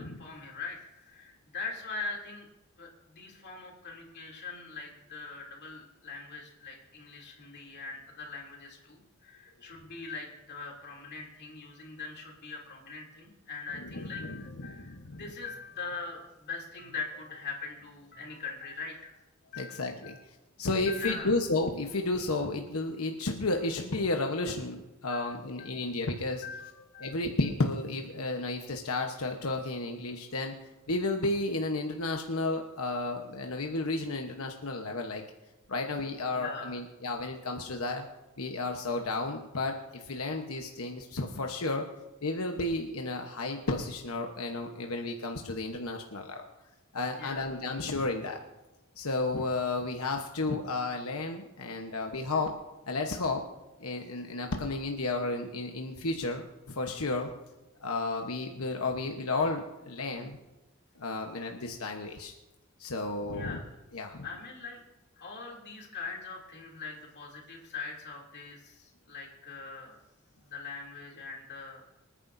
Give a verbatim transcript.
to inform me, right? That's why I think uh, these form of communication, like the double language, like English, Hindi, and other languages too, should be like the prominent thing. Using them should be a prominent thing, and I think like this is the best thing that could happen to any country, right? Exactly. So if we Yeah. do so, if we do so, it will it should be it should be a revolution um, in in India, because every people, if uh, you know, if they start start talking in English, then we will be in an international uh, you know, we will reach an international level. Like right now we are, I Yeah. mean, yeah, when it comes to that, we are so down. But if we learn these things, so for sure we will be in a high position, or you know, when we comes to the international level, uh, and Yeah. I'm, I'm sure in that. So uh, we have to uh, learn, and uh, we hope, uh, let's hope in, in, in upcoming India, or in, in, in future for sure, uh, we will, or we will all learn uh, in this language. Yeah. So yeah, I mean, like all these kinds of things, like the positive sides of this, like uh, the language and the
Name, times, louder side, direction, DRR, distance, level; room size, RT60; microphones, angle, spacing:
voice 1, 0.0-2.5 2.8-19.1 19.5-20.2 20.6-21.3 25.1-25.7 26.1-27.2 36.4-36.8 47.1-47.5 63.3-63.8 64.2-64.8 65.1-70.0 70.3-71.8, left 4 dB, 50° left, 0 dB, 2.9 m, -42 dB
voice 2, 13.8-15.3 19.6-20.2 20.6-26.4 27.0-35.2 35.7-38.0 38.4-41.8 42.2-46.4 46.9-48.4 49.0-52.5 52.9-53.4 53.8-57.3 57.8-60.4 61.0-62.3 62.8-63.6 63.9-64.2, left 2 dB, 90° left, 3 dB, 1.1 m, -32 dB
26.5 x 9.8 x 2.7 m, 1.1 s
head